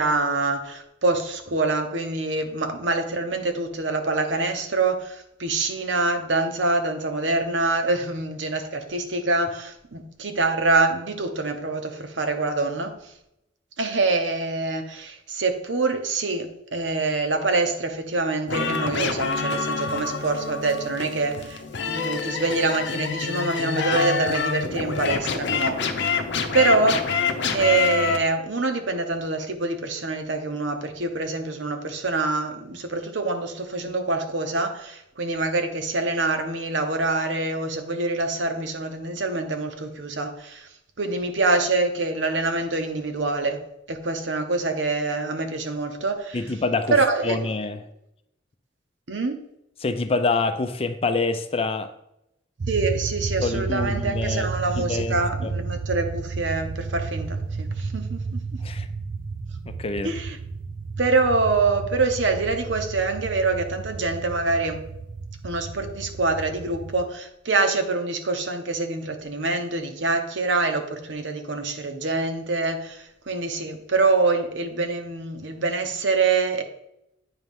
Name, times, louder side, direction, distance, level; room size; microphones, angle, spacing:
voice 1, 0.0-12.9 13.8-21.6 21.9-26.1 26.5-27.1 27.5-40.7 41.0-43.6 43.9-46.4 46.9-47.4 49.1-49.4 52.7-58.6 60.0-60.4 61.0-64.9 65.4-76.6, right 3 dB, 70° right, 0.9 m, -25 dB
sound 1, 18.5-28.2, left 5 dB, 65° left, 0.7 m, -27 dB
voice 2, 46.3-47.0 47.2-47.8 49.8-51.9 53.4-54.5 54.8-55.5 58.6-58.9 59.6-60.1, left 3 dB, 30° left, 0.5 m, -26 dB
sound 2, 52.6-67.1, right 4 dB, 45° right, 0.4 m, -32 dB
9.0 x 3.1 x 5.3 m
head